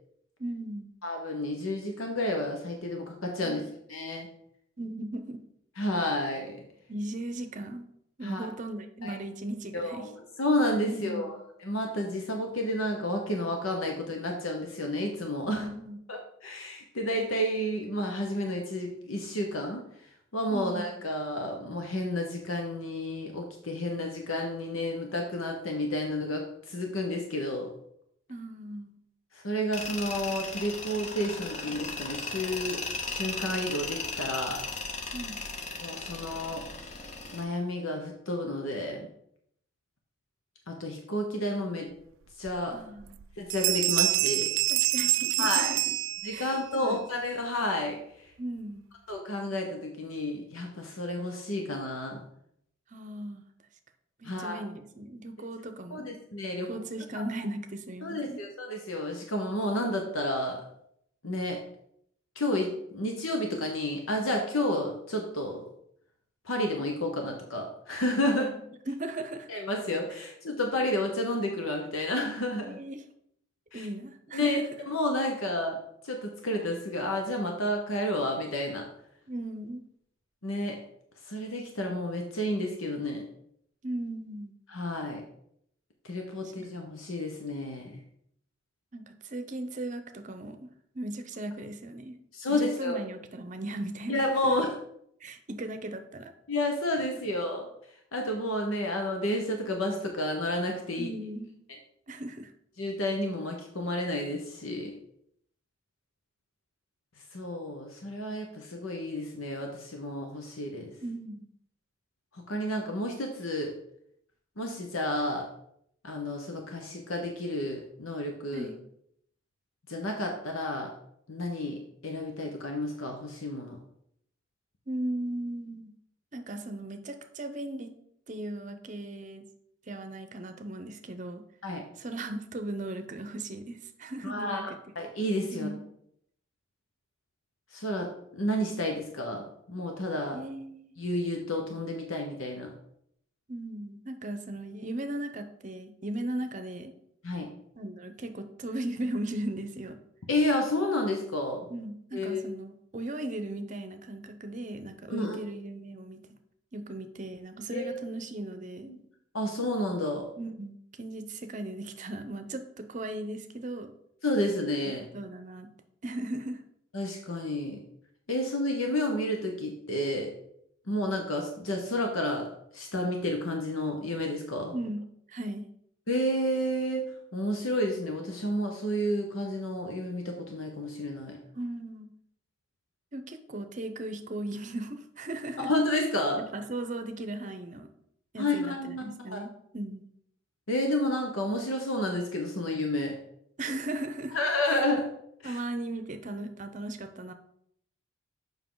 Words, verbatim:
うん。多分にじゅうじかんぐらいは最低でもかかっちゃうんですよね。はい。にじゅうじかん。もうほとんどはい。丸一日ぐらい。そうなんですよ。うん。でまた時差ボケでなんかわけのわかんないことになっちゃうんですよね、いつも。うん。で、大体、まあ、初めの一時、一週間はもうなんうん。か、もう変な時間に起きて、変な時間に眠たくなってみたいなのが続くんですけど、うん。それがそのテレポーテーションっていうんですかね、瞬、瞬間移動できたら、うん。もうその悩みが吹っ飛ぶので、あと飛行機代もめっちゃあ節約できますし、あ、確かはい。に。時間とお金が、はい。うん。ことを考えたときに、やっぱそれ欲しいかな。ああ、確かに。めっちゃ便利はですね。旅い。行とかそうもですね、旅行交通費考とか、えなくて済みますね。そうですよ、そうですよ。しかももうなんだったら、ね、今日い、日曜日とかに、あ、じゃあ今日ちょっとパリでも行こうかなとか、うん。言いますよ。ちょっとパリでお茶飲んでくるわ、みたいな。いい、いいな。で、もうなんか、ちょっと疲れたらすぐ、あ、じゃあまた帰るわ、みたいな。うん。ね、それできたらもうめっちゃいいんですけどね。うん。はい。テレポーテーション欲しいですね。なんか通勤通学とかもめちゃくちゃ楽ですよね。10そうですよ。分前に起きたら間に合うみたいな。いや、もう、行くだけだったら。いや、そうですよ。あともうね、あの、電車とかバスとか乗らなくてういいっていん。うね。渋滞にも巻き込まれないですし。そう、それはやっぱすごいいいですね。私も欲しいです。うん。他になんかもう一つ、もしじゃあ、あの、その可視化できる能力はい。じゃなかったら、何選びたいとかありますか？欲しいもの。うん。なんかそのめちゃくちゃ便利っていうわけではないかなと思うんですけど、はい。空を飛ぶ能力が欲しいです。能力っていうか。ああ、いいですよ。うん。空、何したいですか？もうたえだ、ー悠々と飛んでみたいみたいな。うん。なんかその夢の中って、夢の中で、はい。なんだろう、結構飛ぶ夢を見るんですよ。えー、あ、そうなんですか？うん。なんかそえー、の泳いでるみたいな感覚で、なんか浮いてるうんうん。夢を見て、よく見て、なんかそれが楽しいので、あ、そうなんだ。うん。現実世界でできたら、まあちょっと怖いですけど、そうですね。楽しそうだなって。確かに。え、その夢を見るときって、もうなんか、じゃあ空から下見てる感じの夢ですか？うん。はい。ええー、面白いですね。私はまあそういう感じの夢見たことないかもしれない。うん。でも結構低空飛行気味の あ、本当ですやっぱか？想像できる範囲のやつはいはいになってるんですかね。はいはうん。い。えー、でもなんか面白そうなんですけど、その夢。たまに見てたの、あ、楽しかったな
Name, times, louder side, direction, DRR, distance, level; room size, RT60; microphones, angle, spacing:
voice 1, 0.4-0.9 3.4-3.7 4.8-5.4 6.9-7.8 8.2-10.1 10.9-11.4 15.5-16.0 20.5-20.9 28.3-29.0 35.1-35.4 42.7-43.2 44.7-46.0 46.3-47.2 48.4-48.8 52.9-53.5 54.2-56.1 56.6-58.4 68.3-68.6 68.9-69.5 72.6-73.0 73.7-74.7 79.3-79.8 83.8-84.5 86.4-86.5 88.9-90.7 90.9-92.2 92.5-94.5 95.2-96.3 101.0-101.5 102.1-102.5 111.0-111.5 118.5-118.8 124.9-125.9 126.3-127.9 128.3-129.5 129.9-131.4 132.0-134.8 135.5-135.8 140.3-140.9 143.5-146.9 147.8-150.0 151.7-156.2 156.7-158.9 160.4-163.9 165.1-165.7 166.0-166.6 174.7-175.7 181.5-182.1 183.1-185.7 186.5-187.9 188.3-190.1 193.6-194.3 194.7-194.8 195.4-197.3, right 1 dB, 35° right, 7 dB, 0.7 m, -37 dB
voice 2, 1.0-3.6 3.9-4.3 5.8-6.6 8.2-8.5 9.0-9.2 9.7-15.7 16.1-19.8 20.3-27.7 29.3-34.6 35.8-36.6 37.3-39.1 40.7-41.9 42.4-42.8 43.4-44.5 45.4-45.7 46.2-48.0 49.1-52.2 54.2-54.6 55.9-56.7 57.1-57.2 58.0-60.6 61.2-61.6 62.4-65.6 66.4-68.5 69.5-72.8 73.7-73.9 74.3-74.6 74.9-75.8 76.0-78.8 80.4-80.8 81.2-83.2 84.7-85.2 86.0-88.0 92.3-93.0 94.1-94.7 96.5-97.7 98.1-101.1 102.8-104.9 107.3-110.9 112.3-113.7 114.6-115.5 116.0-118.7 119.9-120.9 121.3-123.8 131.6-131.8 134.2-134.7 134.9-135.7 137.7-138.1 138.3-140.4 141.0-142.7 147.2-147.5 150.3-151.7 152.1-152.4 155.1-155.4 157.7-158.0 158.9-159.0 159.3-160.3 164.2-165.0 166.9-167.8 168.3-170.3 170.9-174.7 176.1-181.4 185.6-186.4 188.4-189.4 190.7-193.1 194.3-195.1 195.4-195.6, left 1 dB, 80° left, 2 dB, 1.0 m, -31 dB
Tools, 29.7-37.4, left 3 dB, 35° left, 0.7 m, -36 dB
sound 1, 42.5-42.6 43.0-43.2 43.5-46.6, right 16 dB, 70° right, 0.3 m, -26 dB
7.2 x 5.5 x 3.8 m, 0.71 s
head